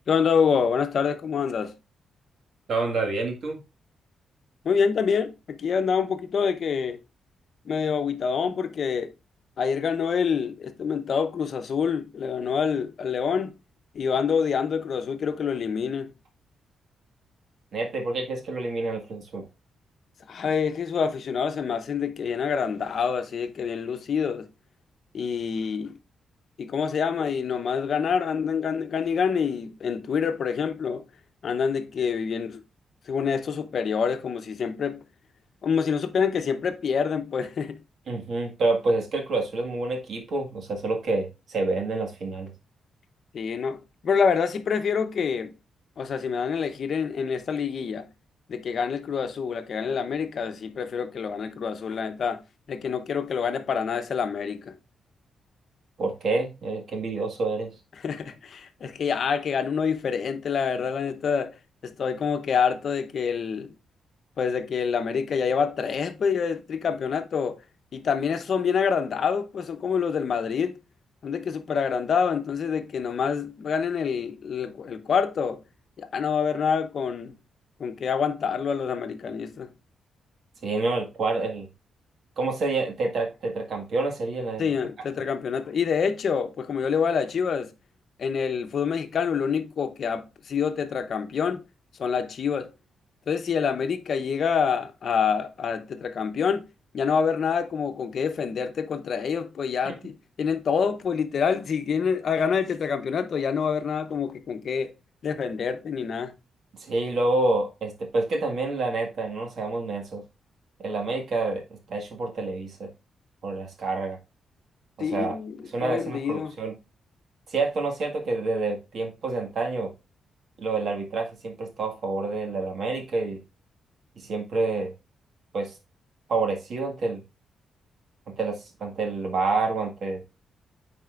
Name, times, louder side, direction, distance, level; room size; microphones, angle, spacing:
voice 1, 0.1-1.7 4.6-7.0 7.6-9.1 9.6-13.5 13.9-16.1 20.3-24.5 25.1-26.0 26.6-31.0 31.4-32.6 33.1-35.0 35.6-37.8 43.3-45.5 46.0-48.1 48.5-52.4 52.7-54.8 58.0-61.5 61.8-63.7 64.4-67.6 67.9-70.8 71.2-75.6 76.0-77.4 77.8-79.7 84.6-87.7 88.2-91.6 92.0-92.7 93.3-96.7 96.9-104.9 105.2-106.3 115.0-116.5, left 6 dB, 55° left, 0.8 m, -26 dB
voice 2, 2.7-3.6 17.7-19.5 38.1-42.5 56.0-57.8 80.6-81.7 82.4-84.7 99.8-100.0 106.8-110.2 110.8-112.9 113.4-114.2 115.0-115.4 115.7-116.7 117.5-119.9 120.6-123.4 124.2-124.9 125.5-125.8 126.3-127.2 128.3-130.2, right 3 dB, 55° right, 1.8 m, -28 dB
9.2 x 4.3 x 2.5 m
cardioid pair, 125°, 0 cm